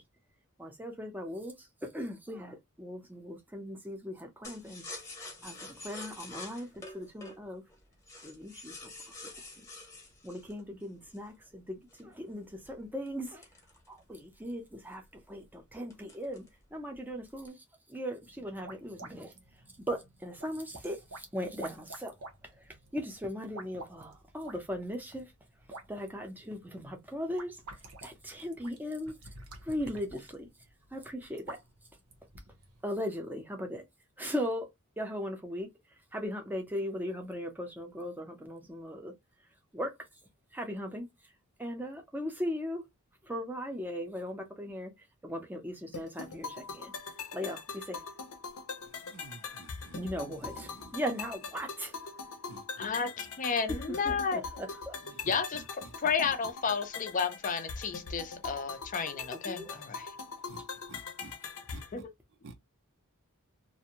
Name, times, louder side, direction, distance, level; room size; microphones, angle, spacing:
voice 1, 0.6-1.5 1.8-4.8 5.4-5.6 5.8-6.7 6.9-7.6 8.2-8.9 10.2-13.4 13.9-15.0 15.3-16.4 16.7-17.6 17.9-19.3 19.9-22.1 22.9-25.3 25.9-27.6 28.0-29.1 29.7-30.5 30.9-31.6 32.8-33.8 34.2-34.7 35.0-35.7 36.1-39.1 39.7-39.9 40.5-41.1 41.6-42.8 43.3-44.9 45.2-46.9 47.3-48.0 49.9-51.9 52.8-52.9 54.1-55.0 59.1-59.8, equal, 10° right, 0.6 m, -38 dB
sound 1, 4.4-11.4 11.9-14.3 14.7-14.8 15.1-15.5 15.9-16.6 16.9-17.5, left 2 dB, 15° left, 0.9 m, -47 dB
sound 2, 18.2-32.8, right 2 dB, 80° right, 0.8 m, -50 dB
sound 3, 45.9-61.9, left 5 dB, 75° left, 0.7 m, -42 dB
voice 2, 49.0-50.1 50.4-50.9 52.5-52.9 55.0-55.9 60.9-61.3 61.7-61.8 62.4-62.6, right 3 dB, 55° right, 0.5 m, -51 dB
voice 3, 52.8-54.4 55.3-55.6 56.0-60.1 61.9-62.1, left 6 dB, 35° left, 0.4 m, -32 dB
2.5 x 2.1 x 2.8 m
head